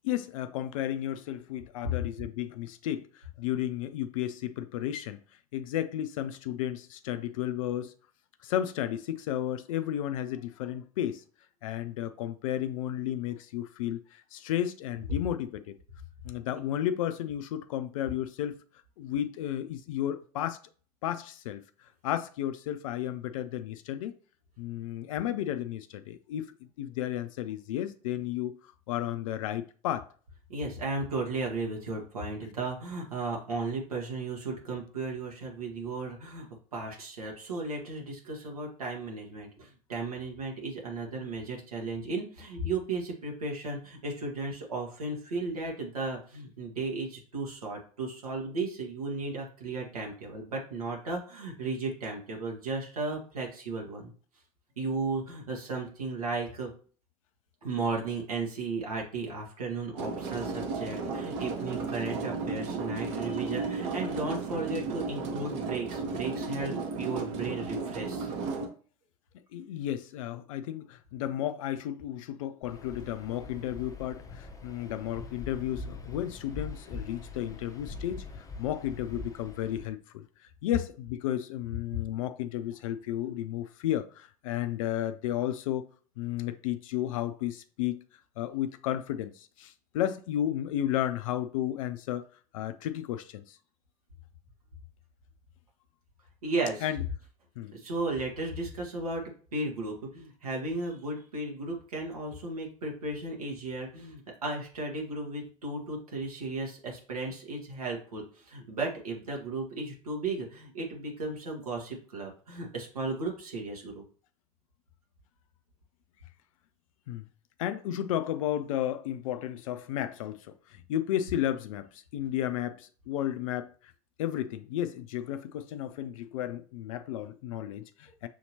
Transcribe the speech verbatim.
Yes, uh, comparing yourself with other is a big mistake during U P S C preparation. Exactly, some students study twelve hours, some study six hours. Everyone has a different pace, and uh, comparing only makes you feel stressed and demotivated. The only person you should compare yourself with uh, is your past past self. Ask yourself, I am better than yesterday. Mm, am I better than yesterday? If if their answer is yes, then you are on the right path. Yes, I am totally agree with your point. The uh, only person you should compare yourself with your past self. So let us discuss about time management. Time management is another major challenge in U P S C preparation. Students often feel that the day is too short. To solve this, you need a clear timetable, but not a rigid timetable, just a flexible one. You uh, something like morning N C E R T, afternoon optional subject, evening current affairs, night revision, and don't forget to include breaks. Breaks help your brain refresh. Yes, uh, I think the mock I should we should talk, conclude with the mock interview part. Mm, the mock interviews, when students reach the interview stage, mock interview become very helpful. Yes, because um, mock interviews help you remove fear, and uh, they also mm, teach you how to speak uh, with confidence. Plus, you you learn how to answer uh, tricky questions. Yes. And hmm, So let us discuss about peer group. Having a good peer group can also make preparation easier. A study group with two to three serious aspirants is helpful, but if the group is too big, it becomes a gossip club. A small group, serious group. Hmm. And we should talk about the importance of maps also. U P S C loves maps, India maps, world map, everything. Yes, geography question often require map lo- knowledge.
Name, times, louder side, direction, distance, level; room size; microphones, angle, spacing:
voice 1, 0.0-5.2 5.5-7.9 8.4-11.2 11.6-15.8 16.2-18.6 19.0-20.6 21.0-24.2 24.6-30.1 69.5-85.9 86.2-88.0 88.4-92.2 92.5-93.6 96.8-97.0 97.6-97.7 117.1-117.3 117.6-123.9 124.2-128.3, left 11 dB, 65° left, 0.4 m, -33 dB
voice 2, 30.5-54.1 54.8-56.7 57.6-68.3 96.4-96.9 97.7-99.2 99.5-114.0, right 3 dB, 80° right, 1.1 m, -35 dB
sound 1, 60.0-68.7, right 4 dB, 60° right, 1.0 m, -34 dB
Waves surf, 72.6-79.9, left 3 dB, 20° left, 0.6 m, -43 dB
6.3 x 2.8 x 2.8 m
figure-of-eight pair, 75°, 19 cm